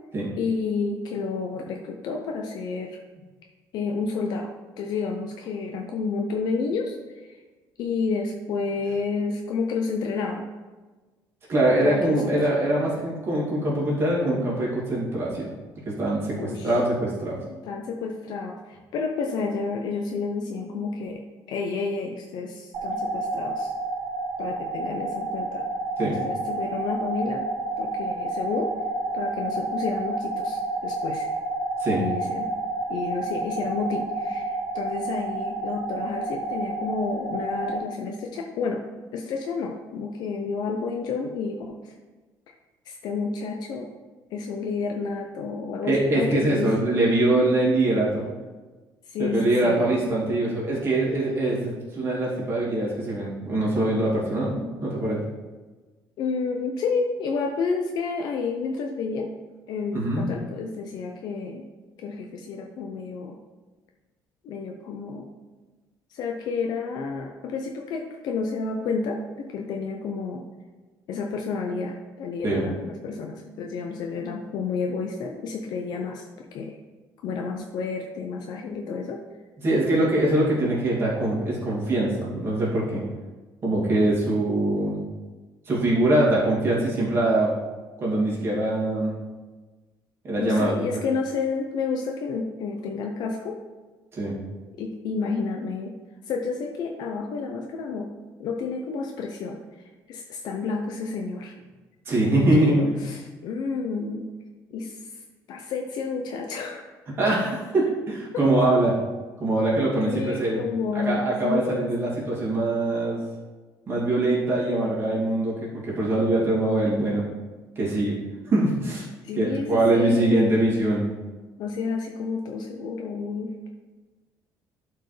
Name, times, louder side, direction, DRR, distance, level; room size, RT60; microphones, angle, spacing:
voice 1, 0.4-3.0 3.7-7.4 7.8-10.4 11.8-12.5 16.4-16.7 17.5-21.2 21.5-23.7 24.4-25.7 26.2-27.4 27.8-28.7 29.1-31.3 32.0-32.5 32.9-38.8 39.1-41.9 42.5-42.6 42.9-43.9 44.3-46.7 49.1-49.9 56.2-59.3 59.7-61.6 62.0-63.4 64.4-65.3 66.1-70.4 71.1-76.8 77.2-79.2 90.4-93.6 94.8-95.9 96.3-98.1 98.4-101.6 102.3-104.2 104.7-105.2 105.5-106.9 110.0-111.9 119.2-120.5 121.6-123.5, left 4 dB, 65° left, 2 dB, 0.7 m, -30 dB
voice 2, 11.5-15.5 15.8-17.4 26.0-26.2 31.8-32.0 45.8-48.2 49.2-55.2 59.9-60.3 72.4-72.6 79.6-83.0 83.6-85.0 85.7-87.5 88.0-89.1 90.2-91.0 94.1-94.4 102.1-102.8 107.2-108.9 109.4-110.6 111.0-113.2 113.9-117.2 117.8-118.1 118.5-119.1 119.3-121.1, right 1 dB, 35° right, -5 dB, 2.5 m, -23 dB
sound 1, 22.7-37.8, right 2 dB, 60° right, 1.4 m, -30 dB
11.5 x 4.6 x 3.3 m, 1.3 s
cardioid pair, 140°, 8 cm